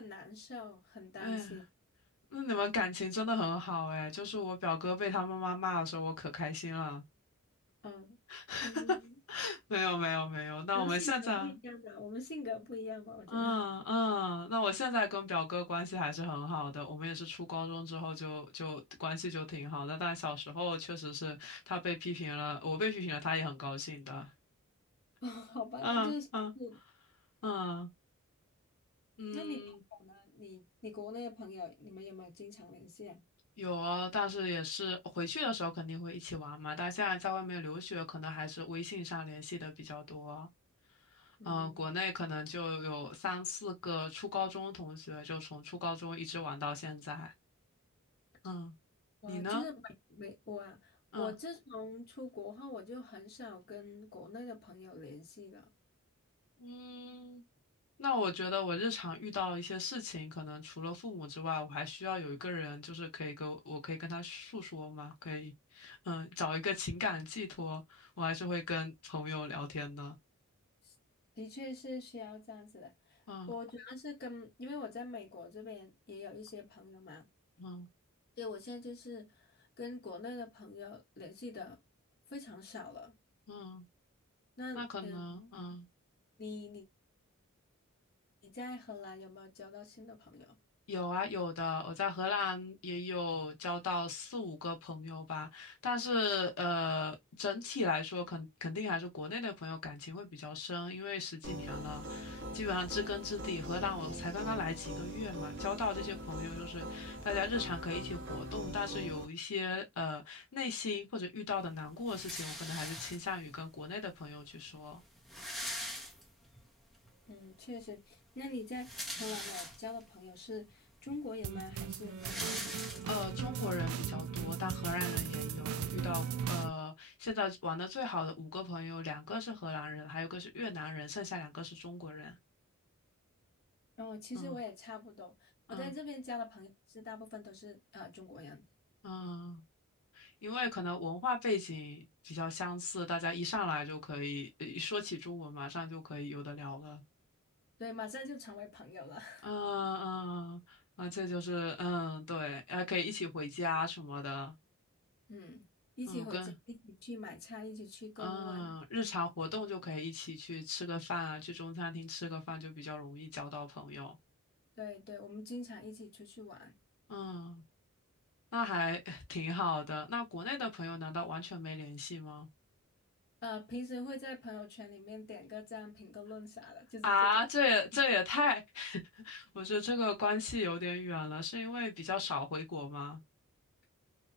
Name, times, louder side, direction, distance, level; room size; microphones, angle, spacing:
voice 1, 0.0-1.7 7.8-8.2 8.6-9.2 10.7-13.6 25.2-26.3 26.5-26.8 29.3-33.2 41.4-41.9 49.2-55.7 70.8-70.9 71.4-73.2 73.5-77.3 78.4-79.5 79.8-81.8 82.3-83.2 84.6-85.8 86.4-86.8 88.4-90.6 117.3-122.8 134.0-138.6 147.8-149.5 155.3-155.7 156.0-158.7 159.0-159.1 164.8-166.7 173.4-177.4, left 3 dB, 45° left, 0.9 m, -45 dB
voice 2, 1.2-1.6 2.3-7.0 8.3-8.7 9.3-11.6 13.3-24.3 25.8-26.5 27.4-27.9 29.2-29.8 33.6-40.5 41.5-47.3 48.4-48.7 49.3-49.7 51.1-51.3 56.6-57.4 58.0-70.2 73.3-73.5 77.6-77.9 83.5-83.8 84.7-85.9 90.9-115.0 123.1-132.4 134.3-134.6 135.7-135.9 139.0-139.6 140.1-147.0 149.4-154.5 156.1-156.5 158.2-164.2 167.1-167.6 168.5-172.5 177.0-183.2, left 4 dB, 90° left, 0.7 m, -37 dB
sound 1, 101.4-109.3, equal, 55° right, 1.2 m, -43 dB
sound 2, 112.1-113.5 114.4-114.5 114.7-114.8 115.0-116.6 117.0-117.1 118.5-120.1 120.7-120.8 121.1-123.4, equal, ahead, 0.5 m, -42 dB
sound 3, 121.4-126.7, right 8 dB, 75° right, 0.3 m, -38 dB
2.8 x 2.0 x 2.5 m
head